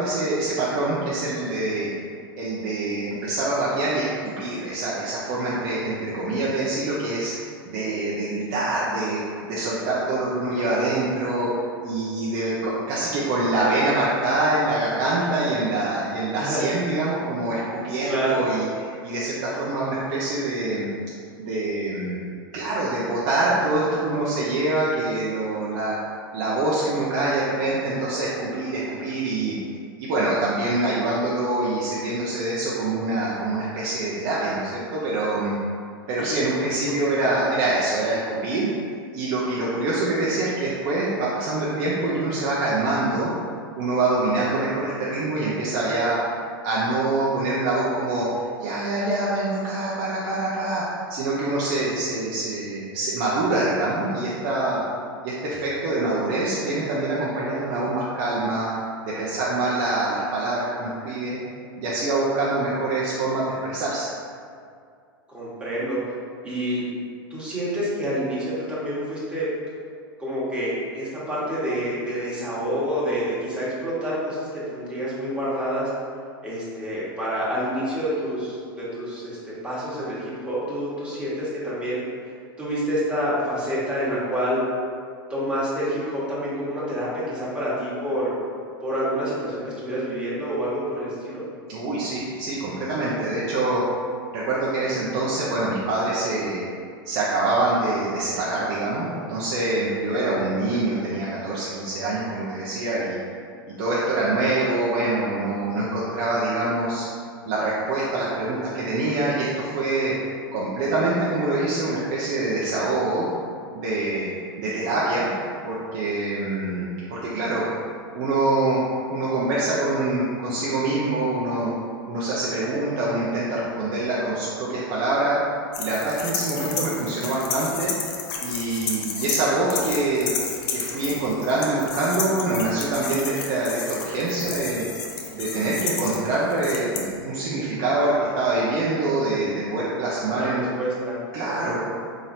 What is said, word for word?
ese ese patrón que es el de el de empezar a rapear y escupir, esa esa forma entre entre comillas de decirlo, que es de de gritar, de de soltar todo lo que uno lleva adentro y de co casi que con la vena marcada en la garganta y en la y en la sien, digamos, como escupiendo Claro. y y de cierta forma una especie de de, claro, de botar todo esto que uno se lleva, que lo la la voz que uno calla de repente, entonces escupir, escupir y y bueno, también ayudándolo y sirviéndose de eso como una como una especie de terapia, ¿no es cierto? Pero, mm, pero sí, en un principio era era eso, era escupir, y lo y lo curioso que decía es que después va pasando el tiempo y uno se va calmando, uno va dominando mejor este ritmo y empieza ya a no poner una voz como: "Ya, ya, ya, ven acá, para, para, para", sino que uno se se se se madura, digamos, y esta y este efecto de madurez viene también acompañado de una voz más calma, de pensar más la las palabras que uno escribe, y así va buscando mejores formas de expresarse. Comprendo. ¿Y tú sientes que al inicio tú también fuiste como que esta parte de de desahogo, de de quizá explotar cosas que tendrías muy guardadas, este, para al inicio de tus de tus, este, pasos en el hip hop, tú tú sientes que también tuviste esta faceta en la cual tomaste el hip hop también como una terapia, quizá para ti por por alguna situación que estuvieras viviendo o algo por el estilo? Uy, sí, sí, completamente. De hecho, recuerdo que en ese entonces, bueno, mis padres se, se acababan de, de separar, digamos. Entonces yo era un niño, tenía catorce, quince años, como te decía, y, y todo esto era nuevo, bueno, no, no encontraba, digamos, la respuesta a las preguntas que tenía, y esto fue completamente, como lo hice, una especie de desahogo, de, de terapia, porque, mm, porque claro, uno uno conversa con consigo mismo, uno uno se hace preguntas, uno intenta responderla con sus propias palabras, y la verdad es que en ese momento me funcionó bastante, y y esa voz que que fui encontrando y buscando, bueno, nació también de esta de esta urgencia de de tener que encontrar, eh, un significado a lo que estaba viviendo, de de poder Una plasmar, respuesta. claro,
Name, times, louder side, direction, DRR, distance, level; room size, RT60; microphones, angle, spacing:
voice 1, 0.0-1.9 2.4-7.3 7.7-11.5 11.8-20.9 21.4-22.2 22.5-26.0 26.3-29.5 30.0-35.5 36.1-38.7 39.1-43.3 43.8-46.2 46.6-48.3 48.6-50.8 51.1-54.8 55.2-58.7 59.1-61.4 61.8-64.1 91.7-93.8 94.3-96.6 97.0-103.2 103.8-107.1 107.5-110.1 110.5-113.3 113.7-114.3 114.6-115.3 115.6-117.6 118.1-118.8 119.1-121.7 122.1-125.4 125.8-127.9 128.4-130.3 130.7-134.8 135.3-140.6 141.3-141.8, right 2 dB, 50° right, -6 dB, 0.6 m, -25 dB
voice 2, 18.0-18.4 36.2-36.9 65.3-66.1 66.4-66.8 67.3-69.5 70.2-75.9 76.4-82.0 82.3-84.6 85.3-88.3 88.8-91.4 100.1-100.8 140.3-141.7, equal, 10° right, -9 dB, 1.3 m, -28 dB
sound 1, 125.7-129.4 129.7-137.0, left 6 dB, 55° left, 0.6 m, -31 dB
4.1 x 3.0 x 2.6 m, 2.3 s
hypercardioid pair, 100°, 13 cm